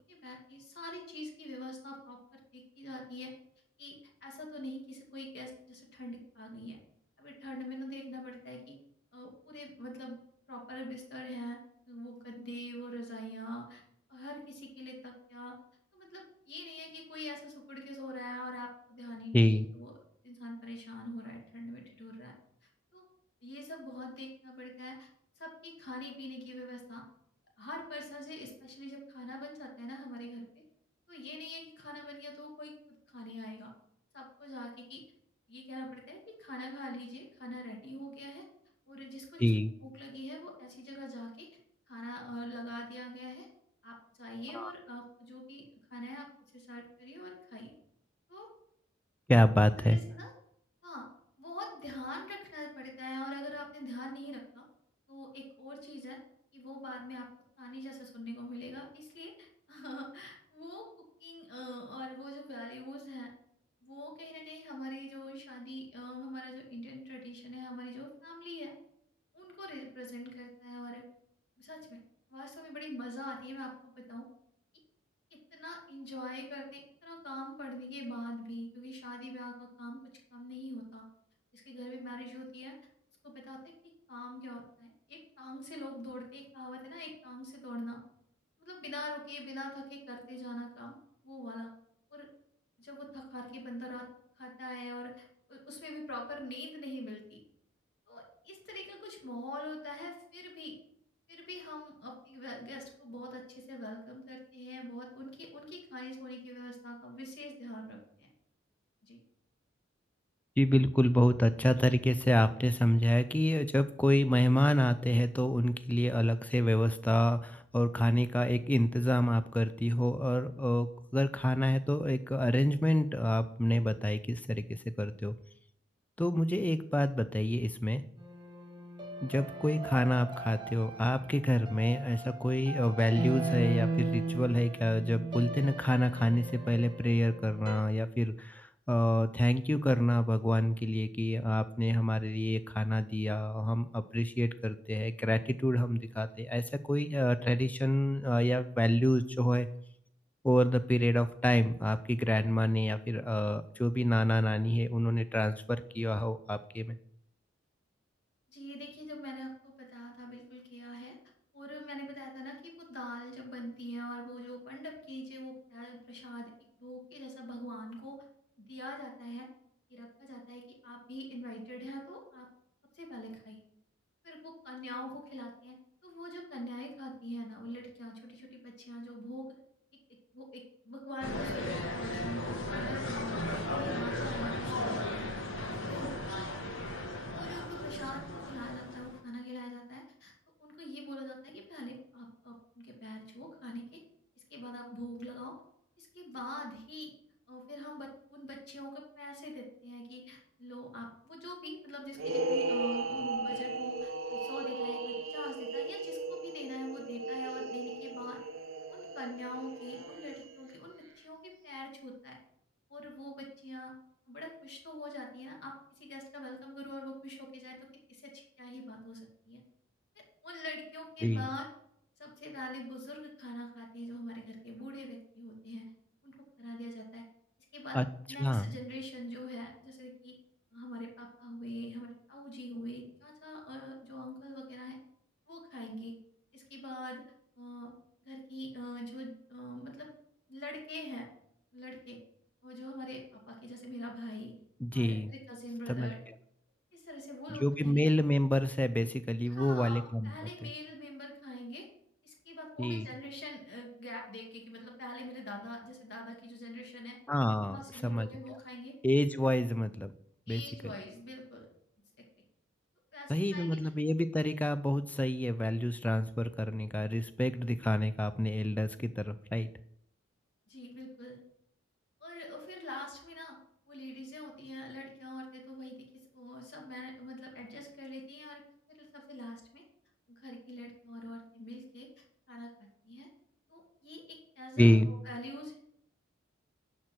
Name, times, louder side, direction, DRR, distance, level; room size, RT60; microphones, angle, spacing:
voice 1, 0.0-3.3 3.8-6.8 7.2-8.8 9.1-10.2 10.5-11.6 11.9-13.8 14.1-15.6 15.9-19.9 20.2-22.3 22.9-23.0 23.4-25.1 25.4-27.0 27.6-30.5 31.1-33.7 34.1-35.0 35.5-38.4 38.9-39.5 39.8-41.5 41.9-43.5 43.8-45.6 45.9-46.3 46.5-47.7 48.3-48.5 49.8-50.3 50.8-51.1 51.4-54.6 55.1-56.2 56.5-57.3 57.6-60.9 61.2-63.3 63.8-68.7 69.3-71.0 71.6-72.0 72.3-74.2 75.3-80.0 80.3-81.1 81.5-82.7 83.2-83.6 84.1-88.0 88.6-91.0 91.2-91.7 92.1-92.3 92.8-94.1 94.4-97.4 98.1-100.7 101.3-108.3 109.0-109.2 158.5-161.2 161.5-166.5 166.8-168.2 168.6-169.5 169.9-172.5 172.9-173.6 174.2-175.8 176.0-179.5 180.3-185.3 185.9-186.1 187.3-190.3 190.6-194.0 194.4-195.5 196.0-197.1 197.5-208.4 208.9-212.4 212.9-213.9 214.3-219.6 220.2-221.7 222.2-225.9 226.2-227.2 227.7-228.0 228.3-230.3 230.7-235.0 235.5-236.1 236.5-237.2 237.6-237.9 238.2-240.1 240.5-241.3 241.7-242.2 242.6-244.5 244.9-246.2 246.9-248.0 249.4-251.9 252.2-257.2 257.7-258.9 260.5-261.7 262.2-262.3 263.1-263.8 270.7-271.4 272.2-273.6 273.9-276.0 276.3-278.6 278.9-279.8 280.3-283.3 283.7-285.8, left 1 dB, 55° left, 0 dB, 2.4 m, -44 dB
voice 2, 19.3-19.7 39.4-39.7 44.5-44.7 49.3-50.0 110.6-125.3 126.2-128.0 129.2-149.7 150.4-157.0 221.2-221.4 227.9-228.1 228.4-228.7 244.8-245.3 245.9-246.1 247.6-250.3 252.8-253.1 257.3-258.3 259.0-260.1 260.5-260.6 263.3-269.7 284.8-285.1, equal, 10° left, 12 dB, 0.3 m, -28 dB
sound 1, 128.2-137.7, right 3 dB, 20° right, 1.2 m, -37 dB
sound 2, 181.2-189.2, left 1 dB, 70° left, 1.6 m, -36 dB
sound 3, 202.1-210.7, right 3 dB, 85° right, 1.0 m, -36 dB
11.0 x 4.5 x 6.0 m, 0.70 s
head